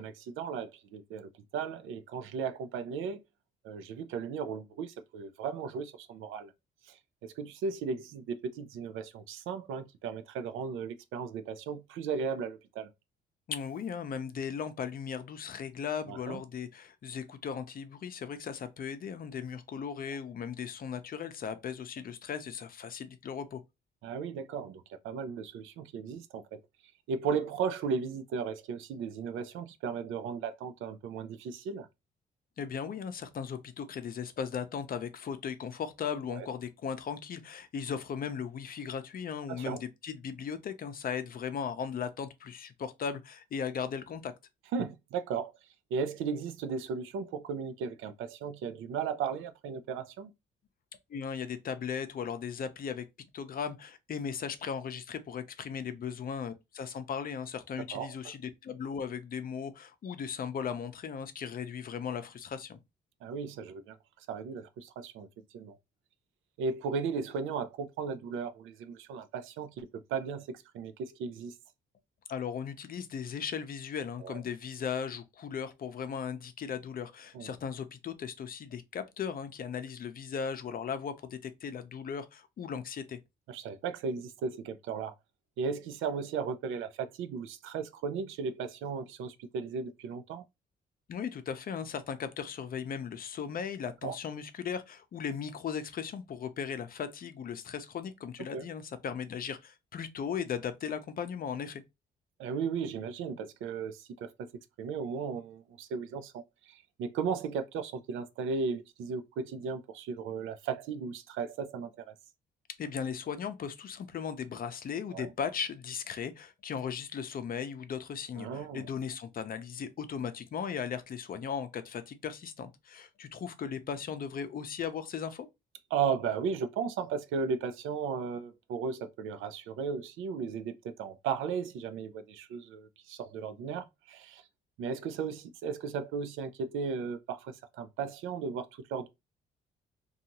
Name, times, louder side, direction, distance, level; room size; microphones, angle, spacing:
voice 1, 0.0-3.2 3.6-6.5 6.8-12.9 16.1-16.4 24.0-26.6 27.1-31.9 36.3-36.5 39.5-39.8 44.7-45.5 45.9-50.3 57.9-58.1 63.2-64.0 64.3-65.3 65.5-65.8 66.6-71.5 74.2-74.4 77.3-77.5 83.5-85.1 85.6-90.4 94.0-94.2 98.5-98.7 102.4-104.5 104.8-112.0 115.1-115.3 118.4-118.9 125.9-134.4 134.8-139.1, right 6 dB, 85° right, 0.5 m, -36 dB
voice 2, 13.5-23.6 32.6-44.3 51.1-53.0 53.3-62.8 72.3-83.2 91.1-101.8 112.8-125.5, left 7 dB, 45° left, 0.5 m, -37 dB
2.6 x 2.3 x 2.8 m
cardioid pair, 90°, 20 cm